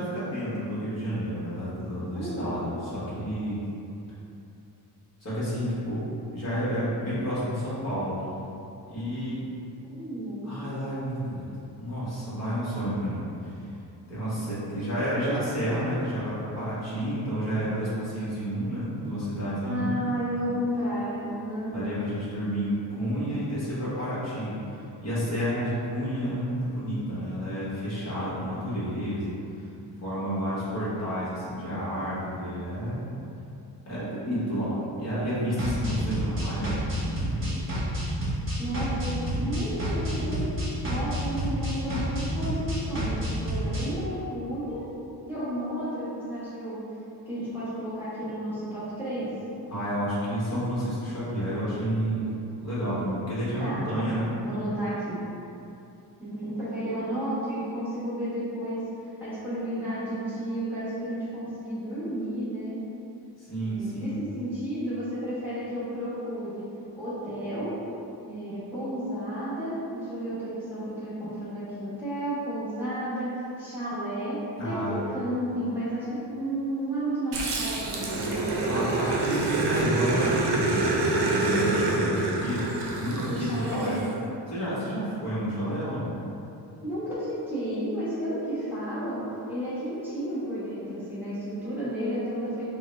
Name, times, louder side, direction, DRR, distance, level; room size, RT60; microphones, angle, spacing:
voice 1, 0.0-3.6 5.2-6.0 6.3-8.4 8.9-9.4 10.4-11.5 11.8-13.5 14.1-20.0 21.7-24.6 25.0-29.3 30.0-33.1 33.8-37.6 49.7-52.3 52.6-54.3 63.4-64.2 74.6-75.0 78.6-82.7 83.0-84.0 84.5-86.1, equal, 40° left, -11 dB, 1.2 m, -30 dB
voice 2, 2.1-2.5 9.8-10.5 19.6-21.7 35.6-35.8 38.6-40.5 40.8-44.9 45.3-46.8 47.3-49.3 53.6-54.2 54.4-55.2 56.2-58.8 59.2-62.8 63.6-66.7 67.0-67.8 68.2-74.4 74.6-78.4 83.3-84.1 86.8-92.7, equal, 5° right, -13 dB, 1.1 m, -32 dB
sound 1, 35.6-43.9, right 1 dB, 30° right, 1.1 m, -29 dB
Growling, 77.3-84.0, right 2 dB, 80° right, 0.6 m, -27 dB
3.6 x 2.3 x 3.1 m, 2.7 s
cardioid pair, 120°, 40 cm